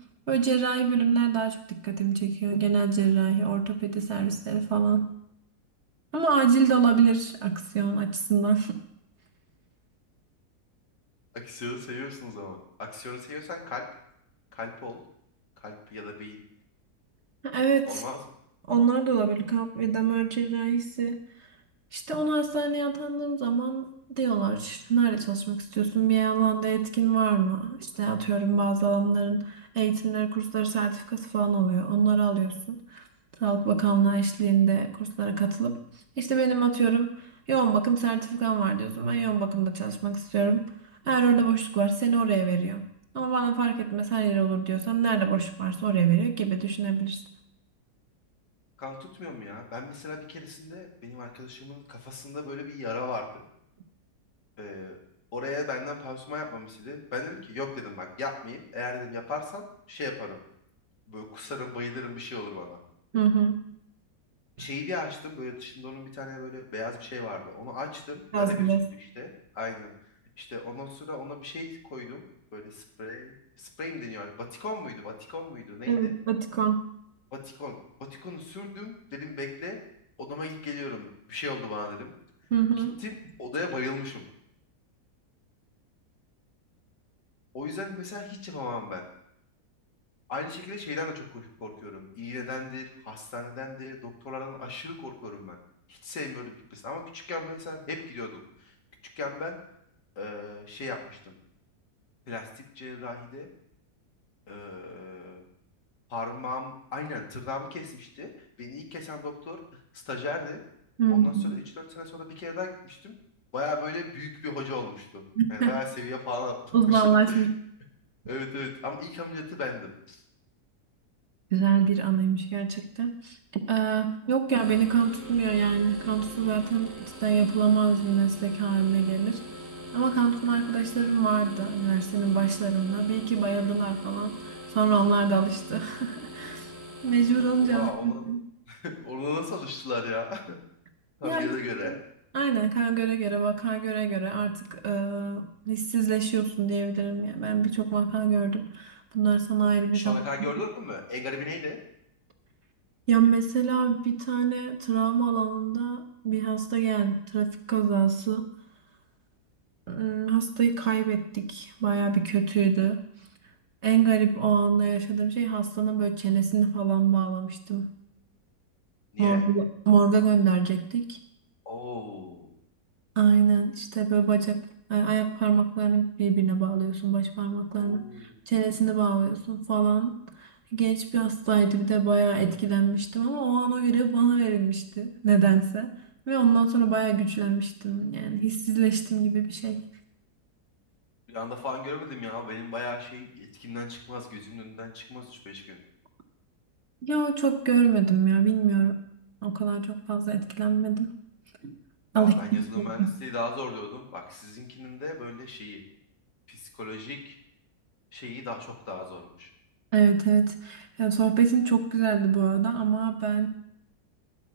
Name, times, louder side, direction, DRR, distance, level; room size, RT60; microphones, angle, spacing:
voice 1, 0.3-5.1 6.1-8.8 17.4-18.0 18.7-21.1 21.9-23.8 24.2-33.0 33.4-35.8 36.2-40.6 41.0-42.8 43.1-47.2 63.1-63.6 68.3-68.8 75.9-76.8 82.5-82.9 111.0-111.6 115.4-115.7 116.7-117.5 121.5-126.9 127.2-129.4 129.9-136.7 137.0-138.4 141.2-141.5 141.8-141.9 142.3-150.2 153.1-158.4 159.9-163.0 163.8-167.9 169.2-171.2 173.2-174.6 174.9-185.9 186.3-189.8 197.0-199.0 199.4-201.1 201.6-201.7 202.1-202.4 202.8-203.1 209.9-213.5, right 7 dB, 50° right, 6 dB, 1.1 m, -25 dB
voice 2, 11.3-13.9 14.5-15.0 15.6-16.4 17.9-18.2 48.8-53.5 54.6-55.0 55.3-60.4 61.1-62.8 64.6-69.3 69.5-69.9 70.4-72.2 72.5-76.1 77.3-77.8 78.2-79.8 80.2-82.1 82.8-84.3 87.5-89.1 90.3-95.6 95.9-98.7 99.2-99.6 100.2-101.4 102.3-102.5 102.8-103.5 104.5-105.5 106.1-109.6 109.9-110.6 111.1-113.1 113.5-115.2 115.5-117.0 117.3-117.5 118.3-120.2 137.6-138.3 138.7-140.5 141.2-141.9 149.9-151.8 169.1-169.4 171.7-172.6 177.8-178.4 191.3-195.8 202.1-205.8 206.5-207.4 208.1-209.5, left 3 dB, 80° left, 2 dB, 2.6 m, -36 dB
sound 1, 124.5-137.9, equal, 10° right, 1.9 m, -42 dB
12.5 x 5.9 x 9.4 m, 0.73 s
omnidirectional pair, 1.8 m